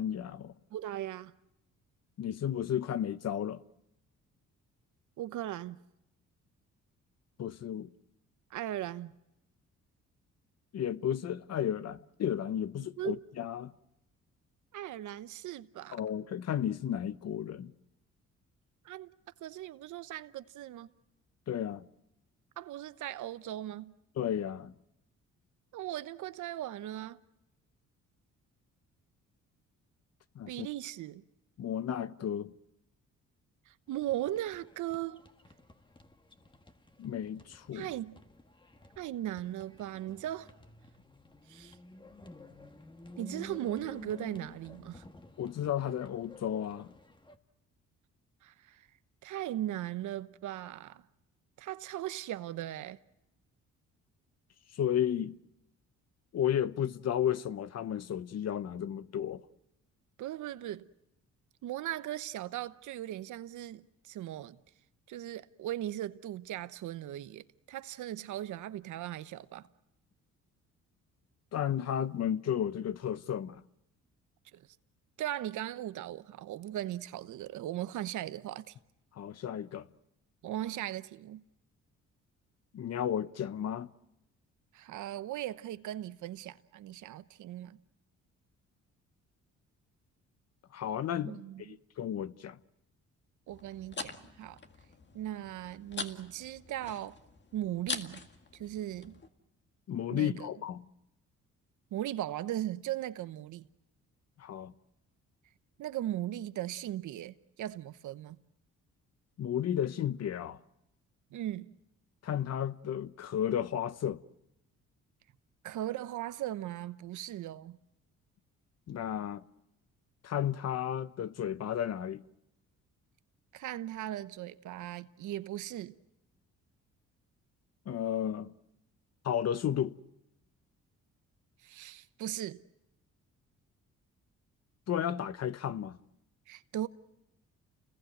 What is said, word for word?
牙哦，葡萄牙、你是不是快没招了？乌克兰、不是，爱尔兰，也不是爱尔兰，爱尔兰也不是国嗯，家爱尔兰是吧？哦，看看你是哪一国人。啊啊！可是你不是说三个字吗？对啊，它不是在欧洲吗？对呀，那我已经快猜完了啊！比那是利时、摩纳哥，摩纳哥，没错。太太难了吧？你知道你知道摩纳哥在哪里吗？我知道他在欧洲啊，太难了吧？它超小的诶、所以我也不知道为什么他们手机要拿这么多。不是不是不是，摩纳哥小到就有点像是什么，就是威尼斯的度假村而已诶。它真的超小，它比台湾还小吧？但他们就有这个特色嘛。对啊，你刚刚误导我，好，我不跟你吵这个了，我们换下一个话题，好，下一个，我们换下一个题目。你要我讲吗？好，我也可以跟你分享啊，你想要听吗？好啊，那你跟我讲。我跟你讲，好，那你知道牡蛎就是牡蛎宝那个宝，牡蛎宝宝，对对，就那个牡蛎，好，那个牡蛎的性别要怎么分吗？牡蛎的性别啊，嗯，看它的壳的花色。壳的花色吗？不是哦，那看它的嘴巴在哪里。看它的嘴巴也不是，呃，跑的速度，不是，不然要打开看吗？都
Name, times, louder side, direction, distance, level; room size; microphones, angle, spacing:
voice 1, 0.0-0.5 2.2-3.6 7.4-7.9 10.7-13.7 15.9-17.7 21.5-21.8 24.2-24.7 30.3-30.7 31.6-32.5 37.0-37.9 45.4-46.9 54.7-55.4 56.3-59.4 71.5-73.6 79.2-79.9 82.7-83.9 90.7-92.6 99.9-100.9 104.4-104.7 109.4-110.6 112.2-114.2 118.9-119.4 120.2-122.2 127.9-128.5 129.2-130.0 134.9-136.0, left 9 dB, 55° left, 0.9 m, -33 dB
voice 2, 0.7-1.3 5.2-5.8 8.5-9.1 13.0-13.2 14.7-16.0 18.8-19.1 19.4-20.9 22.6-23.9 25.7-27.2 30.5-31.2 33.7-35.2 37.7-38.2 39.0-40.5 41.5-41.8 43.2-45.0 48.4-48.9 49.2-51.0 51.6-53.0 60.2-60.9 61.6-64.6 65.1-69.7 74.5-74.7 75.2-78.7 80.4-81.4 84.7-87.8 91.2-91.8 93.5-94.6 95.1-97.2 97.5-98.3 98.5-99.2 100.1-100.5 101.9-103.7 105.8-108.4 111.3-111.8 115.6-117.8 123.5-126.0 131.6-132.6 136.5-136.9, right 13 dB, 80° right, 1.0 m, -38 dB
sound 1, 33.9-47.4, left 2 dB, 15° left, 1.6 m, -53 dB
sound 2, 93.5-99.3, left 4 dB, 35° left, 1.9 m, -44 dB
30.0 x 20.0 x 7.9 m
cardioid pair, 90°, 30 cm